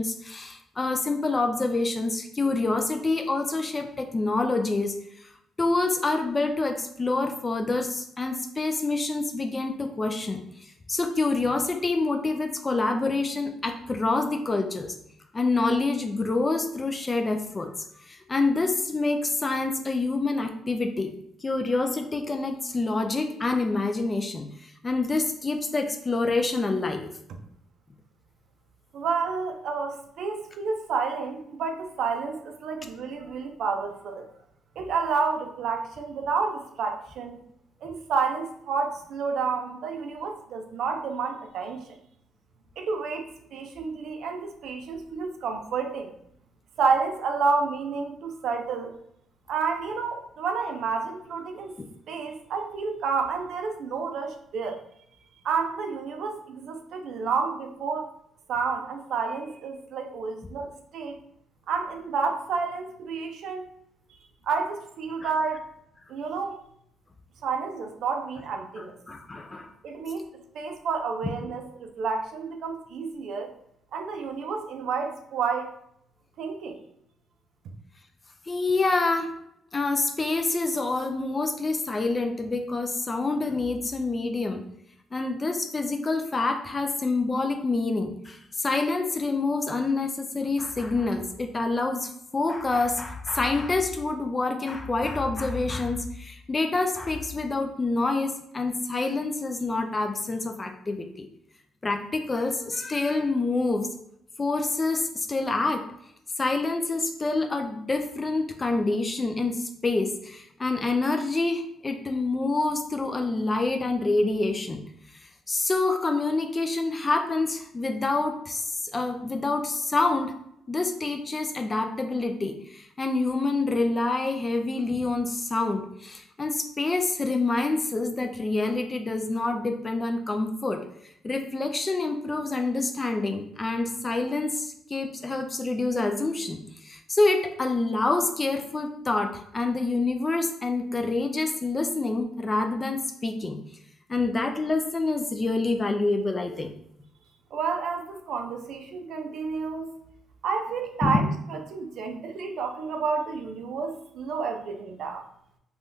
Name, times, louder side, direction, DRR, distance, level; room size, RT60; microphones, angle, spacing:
voice 1, 0.0-5.3 5.6-15.0 15.3-27.1 65.2-65.3 68.8-69.7 71.2-71.3 78.5-79.3 79.7-84.6 85.1-101.3 101.8-103.9 104.4-105.9 106.4-114.8 115.1-120.3 120.7-143.6 144.1-146.7 151.0-151.3, left 3 dB, 25° left, 5 dB, 0.3 m, -27 dB
voice 2, 28.9-34.3 34.8-37.4 37.8-42.0 42.8-46.1 46.8-49.0 49.5-51.7 52.1-54.8 55.4-58.1 58.5-61.2 61.7-63.7 64.4-65.7 66.1-66.6 67.4-69.0 69.8-70.3 70.5-73.6 73.9-75.7 76.4-76.8 147.5-149.9 150.4-155.3, right 5 dB, 75° right, 5 dB, 0.4 m, -30 dB
3.4 x 2.3 x 2.6 m, 0.74 s
cardioid pair, 90°, 0 cm